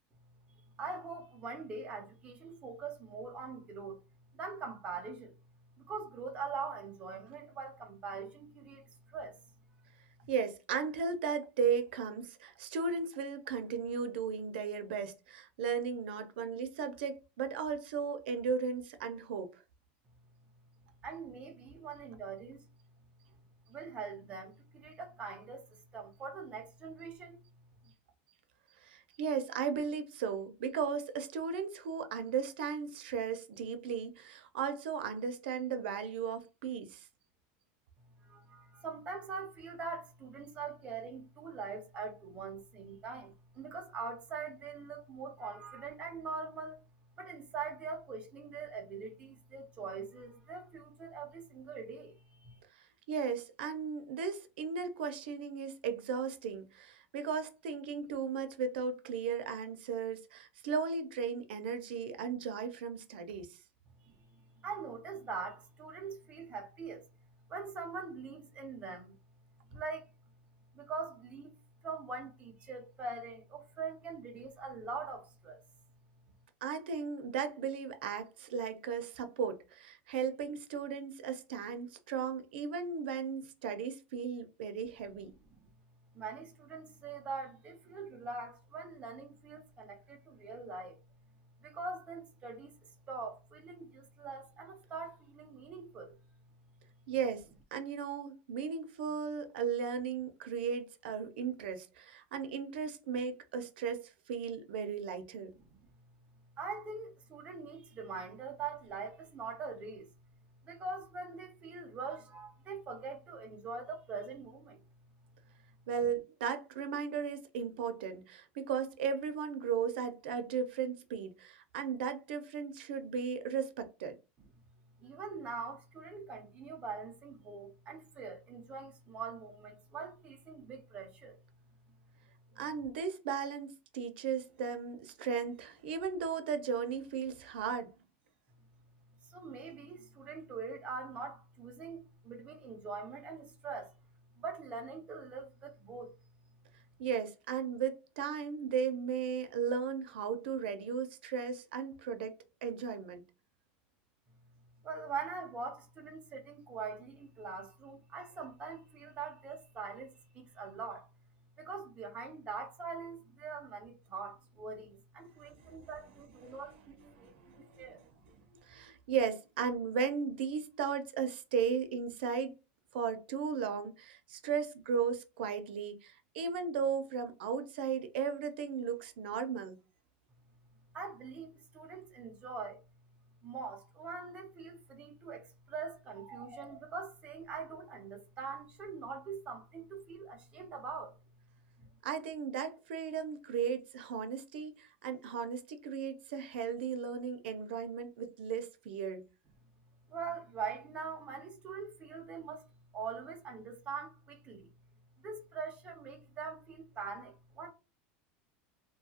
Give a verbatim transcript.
I hope one day education focus more on growth than comparison because growth allows enjoyment while comparison creates stress. Yes, until that day comes, students will continue doing their best, learning not only subject but also endurance and hope. And maybe one endurance will help them to create a kinder system for the next generation. Yes, I believe so because students who understand stress deeply also understand the value of peace. Sometimes I feel that students are carrying two lives at one same time because outside they look more confident and normal, but inside they are questioning their abilities, their choices, their future every single day. Yes, and this inner questioning is exhausting because thinking too much without clear answers slowly drain energy and joy from studies. I notice that students feel happiest when someone believes in them, like because belief from one teacher, parent, or friend can reduce a lot of stress. I think that belief acts like a support, helping students uh, stand strong even when studies feel very heavy. Many students say that they feel relaxed when learning feels connected to real life because then studies stop feeling useless and start feeling meaningful. Yes, and you know, meaningful uh, learning creates a interest, and interest make a stress feel very lighter. I think student needs reminder that life is not a race because when they feel rushed, they forget to enjoy the present moment. Well, that reminder is important because everyone grows at a different speed, and that difference should be respected. Even now, students continue balancing hope and fear, enjoying small moments while facing big pressure. And this balance teaches them strength even though the journey feels hard. So maybe students today are not choosing between enjoyment and stress, but learning to live with both. Yes, and with time they may learn how to reduce stress and protect enjoyment. Well, when I watch students sitting quietly in classroom, I sometimes feel that their silence speaks a lot. Because behind that silence, there are many thoughts, worries, and questions that they do not feel safe to share. Yes, and when these thoughts uh, stay inside for too long, stress grows quietly, even though from outside everything looks normal. I believe students enjoy most when they feel free to express confusion because saying I don't understand should not be something to feel ashamed about. I think that freedom creates honesty, and honesty creates a healthy learning environment with less fear. Well, right now, many students feel they must always understand quickly. This pressure makes them feel panic when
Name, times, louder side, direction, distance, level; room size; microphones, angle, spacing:
voice 1, 0.8-4.0 4.3-5.4 5.8-8.8 9.1-9.4 21.0-22.7 23.7-25.6 25.9-27.4 38.2-46.8 47.2-52.6 64.0-67.0 67.5-69.2 69.7-70.1 70.7-71.5 71.8-75.6 85.5-85.6 86.1-91.0 91.6-92.8 93.1-96.2 105.5-105.8 106.6-110.1 110.6-114.8 125.0-131.4 139.2-143.9 144.4-146.1 154.8-161.1 161.6-168.0 168.3-168.4 180.9-182.8 183.4-191.1 191.8-191.9 200.1-202.6 202.9-204.7 205.2-207.7, right 5 dB, 20° right, 0.6 m, -43 dB
voice 2, 10.3-19.5 28.8-37.1 53.1-63.6 76.6-85.3 97.1-97.4 97.7-105.5 115.9-124.2 132.6-137.9 147.0-153.2 165.6-165.8 166.5-166.6 167.2-168.0 168.7-172.5 172.9-179.8 192.0-199.2, right 6 dB, 85° right, 0.5 m, -36 dB
2.7 x 2.3 x 2.8 m
supercardioid pair, 165°, 6 cm